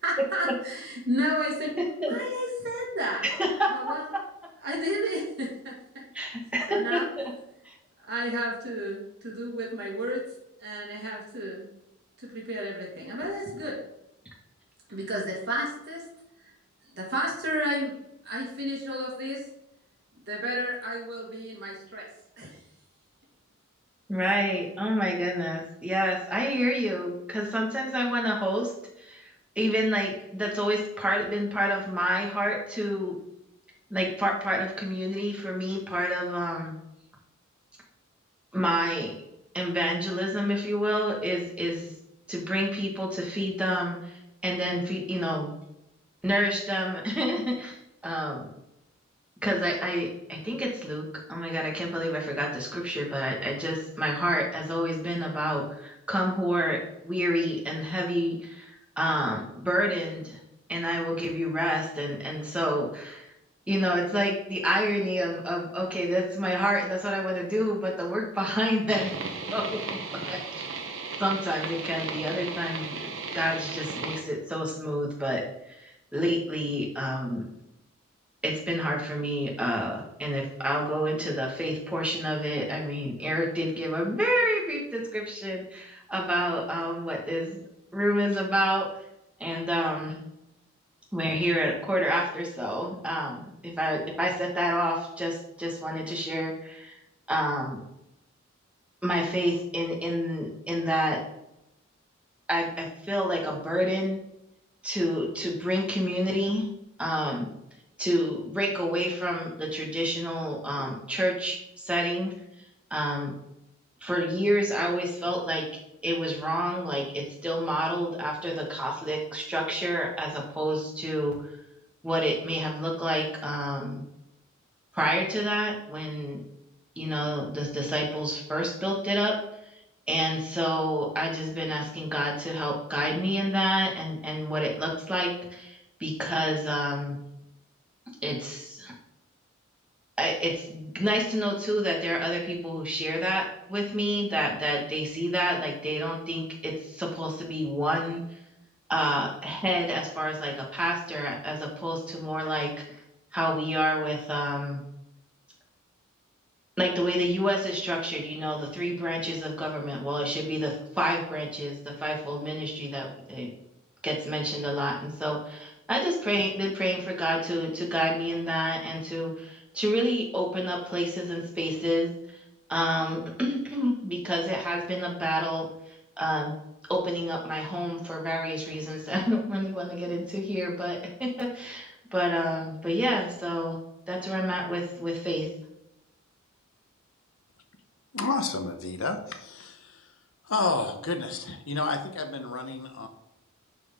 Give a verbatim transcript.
No, I said, why I said that? No, what? I didn't. So now I have to, to do with my words, and I have to, to prepare everything. And that's good, because the fastest, the faster I, I finish all of this, the better I will be in my stress. Right. Oh my goodness. Yes, I hear you. Because sometimes I want to host, even like that's always part been part of my heart to like part part of community for me, part of um my evangelism, if you will, is is to bring people to feed them and then feed, you know, nourish them. um, because I, I I think it's Luke. Oh my God, I can't believe I forgot the scripture, but I, I just my heart has always been about come who are weary and heavy um burdened and I will give you rest. And and so you know, it's like the irony of, of okay, that's my heart, that's what I want to do, but the work behind that is so much. Sometimes it can be, other times God just makes it so smooth. But lately, um, it's been hard for me. Uh, and if I'll go into the faith portion of it, I mean, Eric did give a very brief description about um, what this room is about, and um, we're here at a quarter after. So um, if I if I set that off, just just wanted to share um, my faith in in in that I, I feel like a burden to to bring community, um, to break away from the traditional um, church setting. Um, for years, I always felt like it was wrong, like it's still modeled after the Catholic structure as opposed to what it may have looked like um, prior to that, when, you know, the disciples first built it up. And so I just been asking God to help guide me in that, and, and what it looks like, because um, it's it's nice to know too that there are other people who share that with me, that that they see that, like they don't think it's supposed to be one uh, head as far as like a pastor, as opposed to more like how we are with um, like the way the U S is structured, you know, the three branches of government. Well, it should be the five branches, the fivefold ministry that it gets mentioned a lot. And so I just pray, been praying for God to to guide me in that, and to to really open up places and spaces, um, because it has been a battle um, opening up my home for various reasons that I don't really want to get into here, but but um, but yeah, so that's where I'm at with with faith. Awesome, Evita. Oh, goodness. You know, I think I've been running on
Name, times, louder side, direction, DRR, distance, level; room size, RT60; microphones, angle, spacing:
voice 1, 0.0-1.7 2.0-3.2 3.7-4.1 4.6-6.1 6.7-7.1 8.1-10.2 10.6-11.7 12.2-13.8 14.9-16.1 16.9-17.9 18.2-19.4 20.3-22.1 22.4-22.5, equal, 55° right, -2 dB, 2.0 m, -31 dB
voice 2, 1.8-2.1 3.2-3.9 6.1-7.3 7.6-7.7 24.1-28.7 29.0-33.2 33.9-36.8 38.5-39.2 39.5-41.9 42.3-45.5 46.2-48.5 49.4-60.4 60.7-63.3 63.7-69.1 69.5-70.7 71.2-77.5 78.4-87.6 87.9-88.9 89.4-90.2 91.1-97.0 97.3-97.8 99.0-101.2 102.5-104.2 104.8-106.7 107.0-107.5 108.0-112.3 112.9-113.3 114.0-115.7 116.0-121.5 122.0-124.0 124.9-126.4 127.0-129.3 129.7-129.8 130.1-137.2 138.2-138.9 140.2-148.4 148.9-152.7 153.3-154.8 156.8-163.5 164.0-172.1 172.7-176.5 176.9-185.5, equal, 5° right, -2 dB, 1.8 m, -29 dB
sound 1, 68.9-74.2, right 4 dB, 70° right, 1.1 m, -35 dB
voice 3, 188.1-190.1 190.4-193.1, left 3 dB, 85° left, 7 dB, 1.0 m, -30 dB
11.0 x 4.6 x 3.8 m, 0.83 s
head